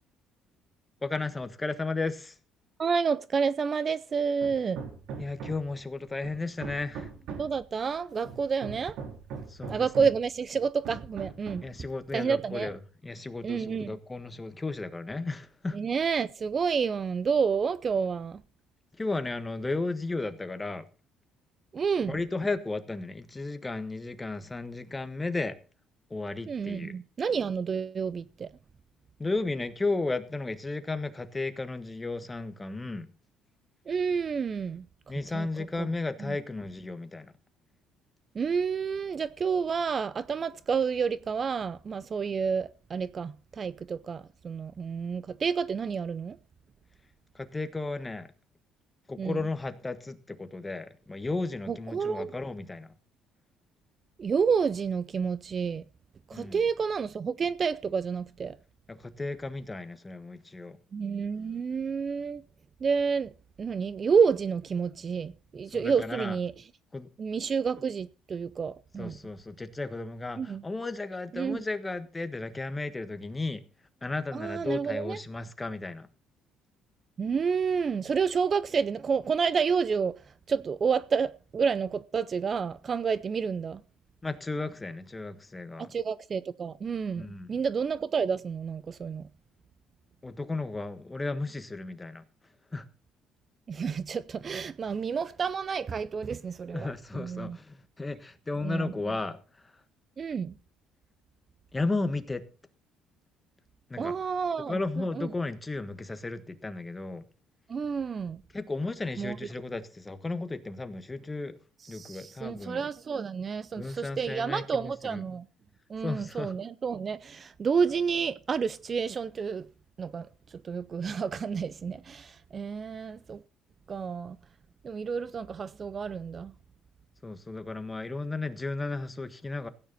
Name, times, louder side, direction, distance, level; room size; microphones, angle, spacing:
voice 1, 1.0-2.3 5.2-7.1 9.5-9.8 11.6-12.8 13.0-15.8 19.0-20.9 22.1-25.5 26.1-26.9 29.2-33.1 35.1-37.3 47.3-48.3 49.1-52.9 56.3-56.6 58.9-60.8 65.7-66.4 66.9-67.1 69.0-73.6 74.0-76.1 84.2-85.9 87.2-87.5 90.2-92.2 92.7-92.8 96.7-99.4 101.7-102.4 103.9-104.1 104.7-107.2 108.5-111.6 111.9-112.8 113.8-115.2 116.0-116.5 127.2-129.7, left 3 dB, 15° left, 1.4 m, -34 dB
voice 2, 2.8-4.8 7.4-9.0 9.7-11.6 12.1-12.7 13.4-14.0 15.7-18.4 21.7-22.2 26.5-28.5 33.9-34.9 35.3-35.5 35.8-35.9 36.2-36.4 38.3-46.4 49.2-49.5 51.7-52.4 54.2-55.8 56.3-58.6 60.9-62.4 62.8-63.3 63.6-66.7 67.2-69.2 70.4-70.6 71.3-71.6 74.3-75.2 77.2-83.8 85.8-89.3 93.7-97.6 98.6-99.2 100.2-100.5 104.0-104.8 105.1-105.3 107.7-108.4 109.2-109.4 111.8-115.5 115.9-119.7 120.0-123.4 123.9-124.4 124.8-126.5, right 6 dB, 35° right, 0.5 m, -30 dB
Hammer, 4.4-5.8 6.2-7.6 8.2-10.3 10.8-11.8, right 6 dB, 75° right, 3.7 m, -41 dB
16.0 x 9.7 x 4.1 m
cardioid pair, 120°, 0 cm